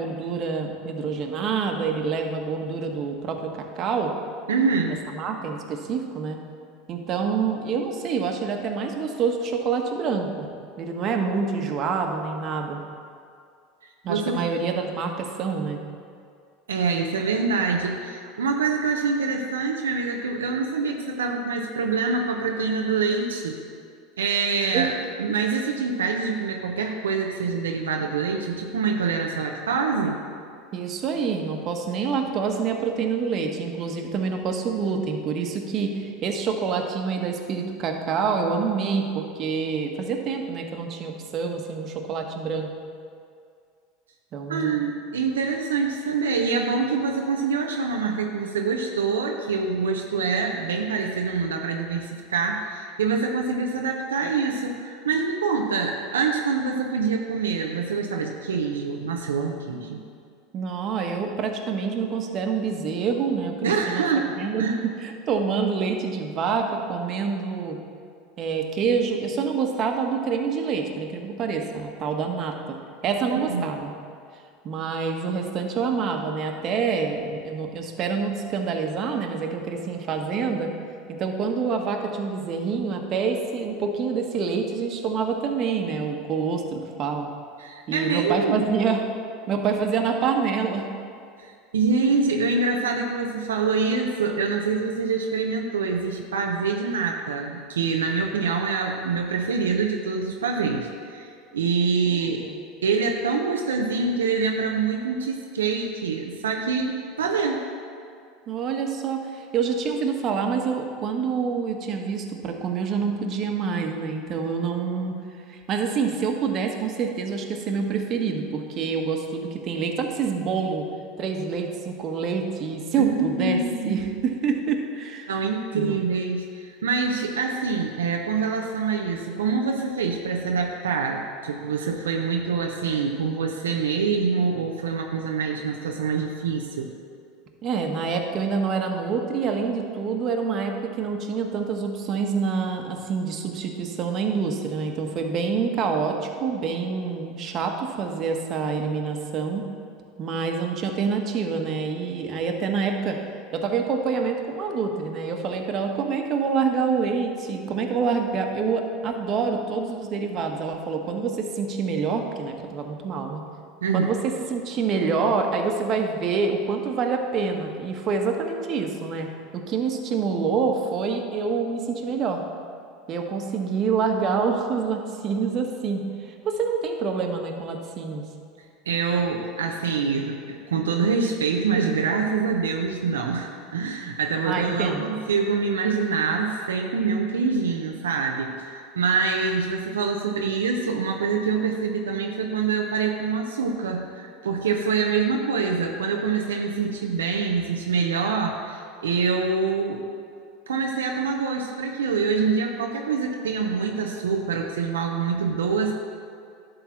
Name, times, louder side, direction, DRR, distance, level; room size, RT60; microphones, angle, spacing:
voice 1, 0.0-4.1 4.9-6.4 6.9-10.5 10.8-12.8 14.0-15.8 24.7-24.9 30.7-42.7 44.3-44.8 60.5-64.6 65.0-67.8 68.4-72.8 73.0-73.9 74.6-80.7 81.1-87.3 87.9-89.0 89.5-90.9 102.1-102.5 108.5-115.2 115.5-120.8 121.2-125.3 125.7-125.9 137.6-149.6 150.2-153.2 153.5-163.4 163.9-169.3 169.5-172.4 173.1-178.2 184.4-185.0, right 5 dB, 45° right, 3 dB, 1.2 m, -27 dB
voice 2, 4.5-5.0 14.1-14.4 16.7-23.6 24.2-24.9 25.2-30.2 44.5-60.0 63.6-64.8 73.3-73.6 87.6-88.7 91.7-101.3 101.5-102.4 102.8-107.6 123.0-124.2 125.3-136.9 163.8-164.1 178.9-200.0 200.7-205.9, right 5 dB, 90° right, 2 dB, 0.7 m, -25 dB
11.0 x 3.9 x 7.3 m, 2.3 s
hypercardioid pair, 90°, 0 cm